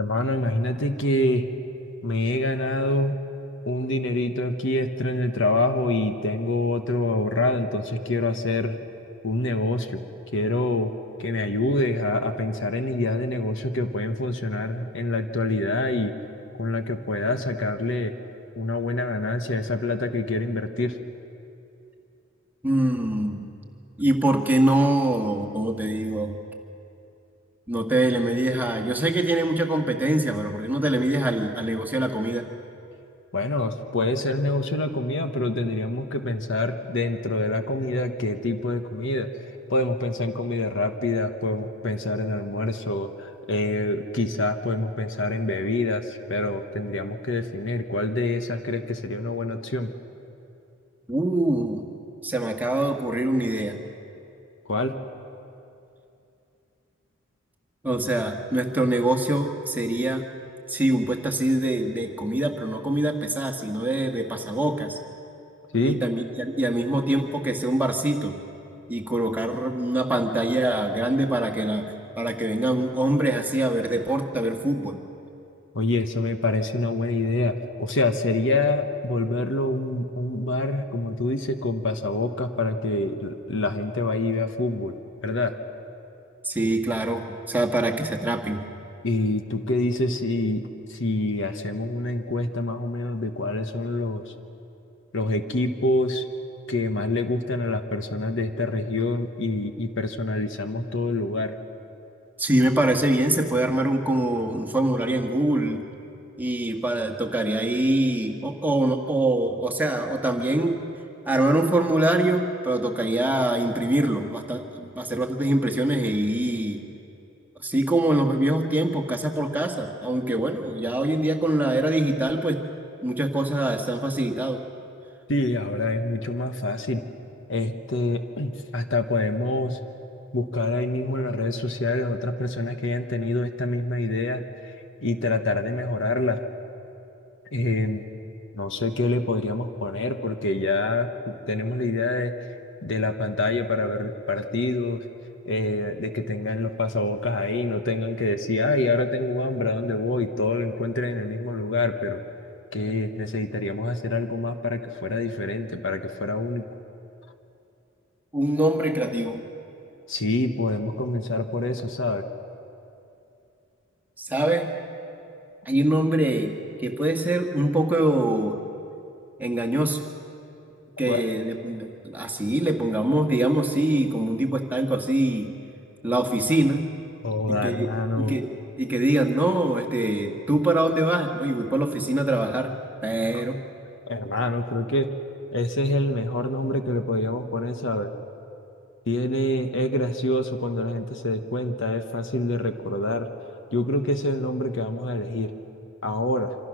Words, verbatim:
Hermano, imagínate que me he ganado un dinerito aquí extra en el trabajo y tengo otro ahorrado, entonces quiero hacer un negocio. Quiero que me ayudes a, a pensar en ideas de negocio que pueden funcionar en la actualidad y con la que pueda sacarle una buena ganancia a esa plata que quiero invertir. Mm, ¿y por qué no, como te digo, no te le mides a... Yo sé que tiene mucha competencia, pero ¿por qué no te le mides al, al negocio de la comida? Bueno, puede ser negocio de la comida, pero tendríamos que pensar dentro de la comida qué tipo de comida. Podemos pensar en comida rápida, podemos pensar en almuerzo, eh, quizás podemos pensar en bebidas, pero tendríamos que definir cuál de esas crees que sería una buena opción. Uh, se me acaba de ocurrir una idea. ¿Cuál? O sea, nuestro negocio sería, sí, un puesto así de, de comida, pero no comida pesada, sino de, de pasabocas. Y ¿Sí? también, y al, y al mismo tiempo que sea un barcito. Y colocar una pantalla grande para que, la, para que vengan hombres así a ver deporte, a ver fútbol. Oye, eso me parece una buena idea. O sea, sería volverlo un, un bar, como tú dices, con pasabocas para que la gente vaya y vea fútbol, ¿verdad? Sí, claro. O sea, para que se atrapen. ¿Y tú qué dices si, si hacemos una encuesta más o menos de cuáles son los, los equipos que más le gustan a las personas de esta región y, y personalizamos todo el lugar? Sí, me parece bien, se puede armar un, como un formulario en Google y para, tocaría ahí, o, o, no- o, o sea, o también armar un formulario, pero tocaría imprimirlo, bastante, hacer bastantes impresiones y así como en los viejos tiempos, casa por casa, aunque bueno, ya hoy en día con la era digital, pues muchas cosas se han facilitado. Sí, ahora es mucho más fácil. Este, hasta podemos buscar ahí mismo en las redes sociales otras personas que hayan tenido esta misma idea y tratar de mejorarla. Eh, no sé qué le podríamos poner porque ya tenemos la idea de, de la pantalla para ver partidos, eh, de que tengan los pasabocas ahí, no tengan que decir, ay, ahora tengo hambre, ¿a dónde voy? Todo lo encuentren en el mismo lugar, pero que necesitaríamos hacer algo más para que fuera diferente, para que fuera único. Un nombre creativo. Sí, podemos comenzar por eso, ¿sabes? ¿Sabes? Hay un nombre que puede ser un poco engañoso, ¿Cuál? que le- así le pongamos, digamos, sí, como un tipo estanco así, la oficina, y que, Ojalá y no. que, y que digan, no, este, ¿tú para dónde vas? Oye, voy para la oficina a trabajar, pero, Hermano, creo que ese es el mejor nombre que le podríamos poner, ¿sabes? Tiene, es gracioso cuando la gente se dé cuenta, es fácil de recordar. Yo creo que ese es el nombre que vamos a elegir. Ahora,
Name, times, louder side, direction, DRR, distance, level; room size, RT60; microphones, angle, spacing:
voice 1, 0.0-1.5 2.0-3.2 3.6-8.8 9.2-10.0 10.3-10.9 11.2-16.2 16.6-18.1 18.6-21.0 33.3-39.3 39.7-49.9 54.6-54.9 65.7-66.0 75.7-84.9 85.2-85.5 89.0-90.6 90.9-94.2 95.1-96.2 96.7-101.5 125.3-127.0 127.5-129.8 130.3-134.7 135.0-136.4 137.5-138.1 138.5-142.3 142.8-145.0 145.5-152.2 152.7-156.6 160.1-162.2 171.1-171.3 177.2-178.3 183.3-183.4 184.1-185.1 185.5-188.1 189.1-193.3 193.7-195.5 196.0-196.5, left 2 dB, 65° left, 7 dB, 1.2 m, -26 dB
voice 2, 22.6-23.5 24.0-26.4 27.7-32.5 51.1-51.8 52.2-53.8 57.8-60.2 60.7-65.0 65.8-68.4 68.9-75.0 86.4-88.7 102.4-105.8 106.4-110.8 111.2-116.8 117.6-122.6 123.0-124.6 158.3-159.4 164.2-164.7 165.6-168.6 169.4-170.0 171.0-175.5 176.0-176.9 177.5-177.9 178.2-178.5 178.8-182.7 183.0-183.6, right 1 dB, 10° right, 3 dB, 1.7 m, -24 dB
26.5 x 26.0 x 6.3 m, 2.7 s
head